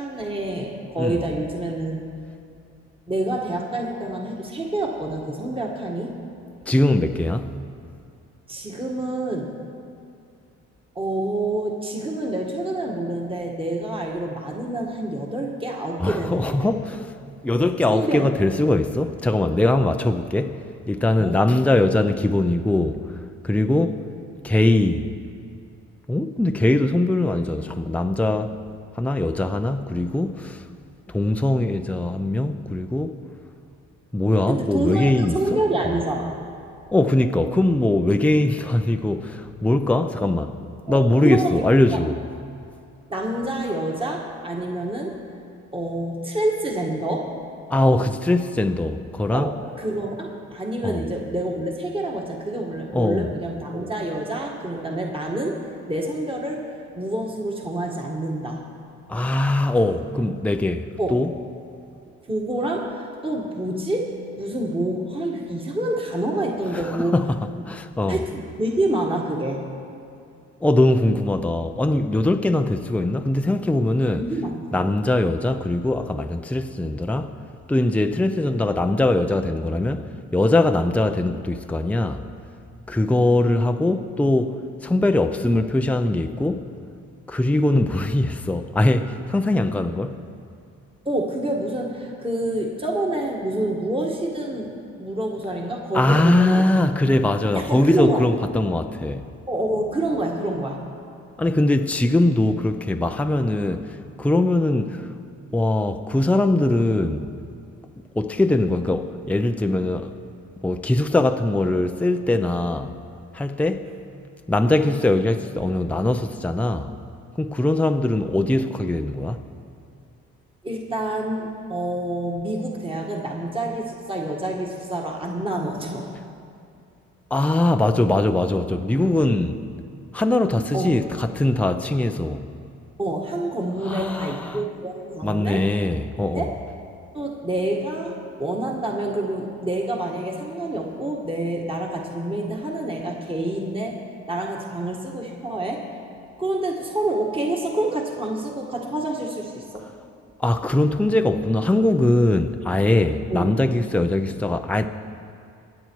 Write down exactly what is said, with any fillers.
칸에 거의 다 음. 요즘에는 내가 대학 다닐 때만 해도 세 개였거든, 그 성대학 칸이. 지금은 몇 개야? 지금은 어 지금은 내가 최근에는 모르는데 내가 알기로 많으면 한 여덟 개, 아홉 개 되는 여덟 개, 아홉 개가 될 수가 있어? 잠깐만, 내가 한번 맞춰볼게. 일단은 남자, 여자는 기본이고, 그리고 게이. 어? 근데 게이도 성별은 아니잖아. 잠깐만, 남자 하나, 여자 하나, 그리고 동성애자 한 명, 그리고 뭐야? 뭐 외계인 있어? 성별이 아니잖아. 어, 그니까. 그럼 뭐 외계인도 아니고 뭘까? 잠깐만, 나 모르겠어. 알려줘. 남자, 여자 아니면은 어 트랜스젠더. 아, 어, 그치, 트랜스젠더 거랑 어, 그거랑 아니면 어. 이제 내가 원래 세 개라고 했잖아. 그게 원래 어. 원래 그냥 남자, 여자, 그다음에 나는 내 성별을 무엇으로 정하지 않는다. 아, 어, 그럼 네 개. 어. 또? 그거랑 또 뭐지? 무슨 뭐, 아, 이상한 단어가 있던데, 뭐. 어. 되게 많아, 그게. 어, 너무 궁금하다. 아니, 여덟 개나 될 수가 있나? 근데 생각해보면은, 남자, 여자, 그리고 아까 말한 트랜스젠더랑, 또 이제 트랜스젠더가 남자가 여자가 되는 거라면, 여자가 남자가 되는 것도 있을 거 아니야? 그거를 하고, 또 성별이 없음을 표시하는 게 있고, 그리고는 모르겠어. 아예 상상이 안 가는걸? 어, 그게 무슨, 그, 저번에 무슨 무엇이든 물어보살인가? 아, 그래, 맞아. 거기서 그런 거 봤던 것 같아. 어, 어, 그런 거야, 그런 거야. 아니, 근데 지금도 그렇게 막 하면은, 그러면은, 와, 그 사람들은 어떻게 되는 거야? 그러니까, 예를 들면은, 뭐, 기숙사 같은 거를 쓸 때나 할 때, 남자 기숙사, 여자 기숙사 어느 정도 나눠서 쓰잖아. 그럼 그런 사람들은 어디에 속하게 되는 거야? 일단 어 미국 대학은 남자 기숙사, 여자 기숙사로 안 나눠져. 아, 맞아, 맞아, 맞아, 맞아. 미국은 하나로 다 쓰지, 어, 같은 다 층에서. 어, 한 건물에 다 있고 그런 건데, 맞네. 어, 어. 근데 또 내가 원한다면, 그리고 내가 만약에 상관이 없고 내 나랑 같이 룸메이트 하는 애가 게이인데 나랑 같이 방을 쓰고 싶어 해. 그런데 서로 오케이 했어. 그럼 같이 방 쓰고 같이 화장실 쓸 수 있어. 아, 그런 통제가 없구나. 한국은 아예 응. 남자 기숙사, 여자 기숙사가 아예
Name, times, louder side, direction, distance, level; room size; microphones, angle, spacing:
voice 1, 0.0-2.1 3.1-6.1 8.5-9.5 10.9-16.7 17.9-18.3 21.2-21.4 34.5-36.3 40.9-41.5 43.1-45.2 45.7-47.3 49.3-55.6 55.9-58.6 61.0-61.2 62.3-67.1 68.1-69.6 74.2-74.8 91.0-96.6 97.5-98.2 99.5-100.8 120.6-126.1 130.7-130.9 133.0-135.6 136.3-136.5 137.1-144.0 144.3-145.9 146.4-149.8 153.3-153.6, right 1 dB, 20° right, 1.7 m, -27 dB
voice 2, 6.7-7.6 16.0-17.1 17.4-24.0 24.4-25.1 26.1-28.5 29.0-30.7 31.1-33.2 34.1-36.0 36.9-40.5 40.9-42.2 47.7-49.5 50.8-51.0 52.9-53.3 59.1-61.3 66.7-68.2 70.6-74.3 74.7-77.4 77.7-82.2 82.9-86.7 87.3-90.2 95.9-99.3 101.4-105.1 105.5-107.3 108.1-110.1 110.6-113.0 113.3-113.9 114.5-117.0 117.4-119.4 127.3-129.6 130.1-132.5 133.8-134.6 135.2-136.5 150.4-154.9, left 1 dB, 5° left, 0.6 m, -21 dB
23.0 x 8.7 x 4.7 m
cardioid pair, 90°, 30 cm